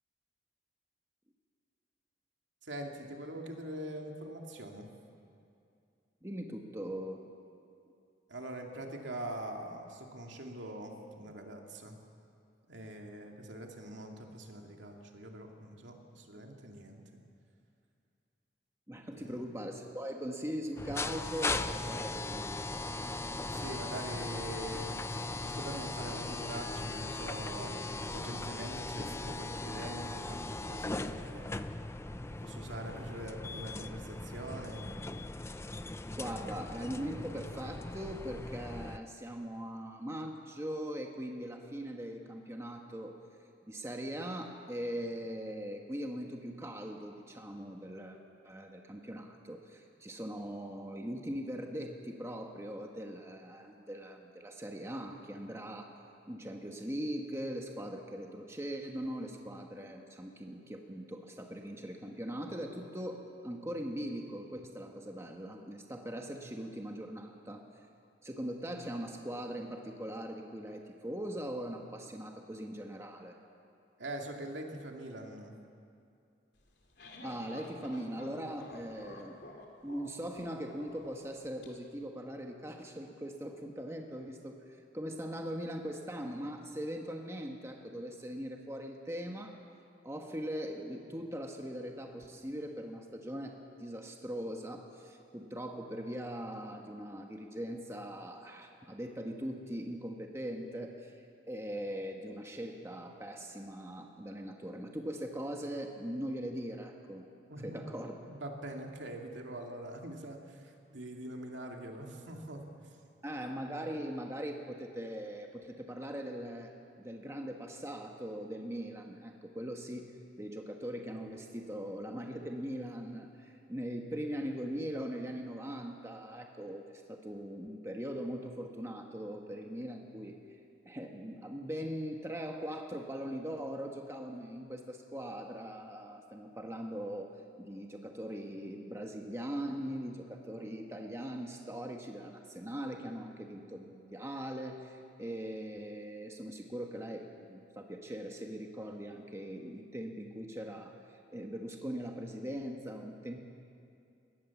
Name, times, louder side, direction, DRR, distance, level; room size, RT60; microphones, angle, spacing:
voice 1, 2.6-4.9 8.3-12.0 12.7-17.0 19.1-19.5 23.5-25.0 25.4-27.7 28.1-31.5 32.4-34.8 74.0-75.5 107.5-107.9 108.2-113.0, right 1 dB, 85° right, 2 dB, 2.4 m, -43 dB
voice 2, 6.2-7.2 18.9-22.8 36.1-43.2 43.6-55.9 56.3-67.8 68.2-73.3 77.2-79.4 79.8-89.6 90.0-107.2 107.6-108.1 113.2-130.6 130.8-137.3 137.6-153.4, equal, 15° right, 2 dB, 1.3 m, -41 dB
Elevator Standard Ride, 20.8-39.0, left 2 dB, 15° left, 0.4 m, -39 dB
sound 1, 24.1-31.5, equal, 90° left, 6.2 m, -60 dB
sound 2, 76.6-81.7, left 1 dB, 65° left, 3.0 m, -51 dB
21.5 x 18.0 x 7.2 m, 2.5 s
head